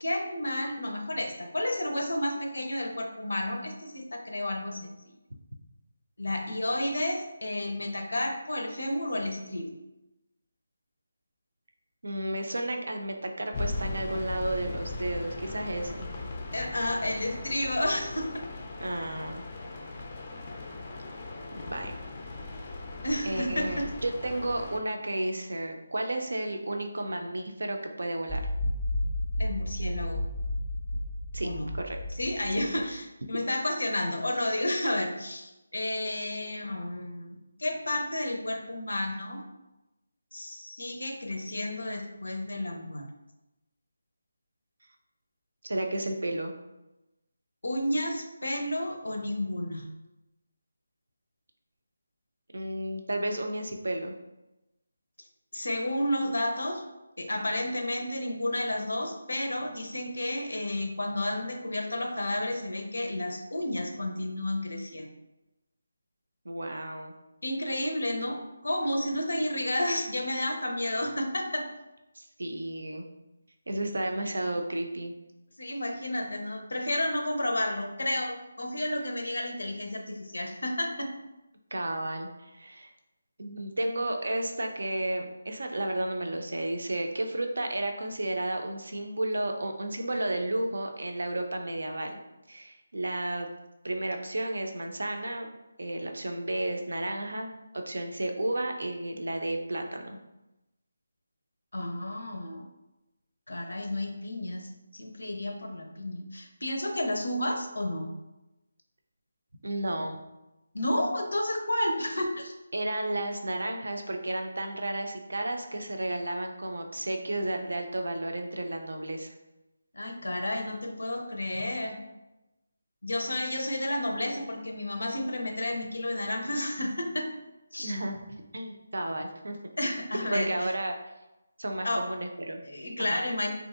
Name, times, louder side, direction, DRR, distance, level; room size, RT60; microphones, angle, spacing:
voice 1, 0.0-4.8 6.2-9.7 16.5-18.4 23.0-23.9 29.4-30.2 31.4-31.7 32.2-39.4 40.3-43.1 47.6-49.9 55.5-56.8 57.2-65.1 67.4-71.7 75.6-81.1 101.7-102.7 103.5-108.1 110.7-112.5 119.9-122.0 123.0-127.3 127.7-127.9 129.8-130.7 131.8-132.1 132.6-133.5, left 1 dB, 85° left, 3 dB, 0.5 m, -31 dB
voice 2, 12.0-16.1 18.8-19.4 21.5-22.0 23.2-28.4 31.3-31.5 31.7-32.0 32.5-32.6 45.6-46.5 52.5-54.2 66.4-67.1 72.2-73.0 73.7-75.1 81.7-82.9 83.4-92.2 92.5-93.5 93.8-95.5 95.8-100.2 109.6-110.2 112.7-119.3 127.8-128.2 128.5-129.6 130.3-130.9 131.6-132.6 133.0-133.2, right 1 dB, 80° right, 4 dB, 0.4 m, -32 dB
sound 1, 13.5-24.8, left 3 dB, 30° left, 0.3 m, -38 dB
sound 2, 28.3-33.0, left 1 dB, 10° right, 0.6 m, -32 dB
3.1 x 2.5 x 2.4 m, 0.98 s
figure-of-eight pair, 165°, 0 cm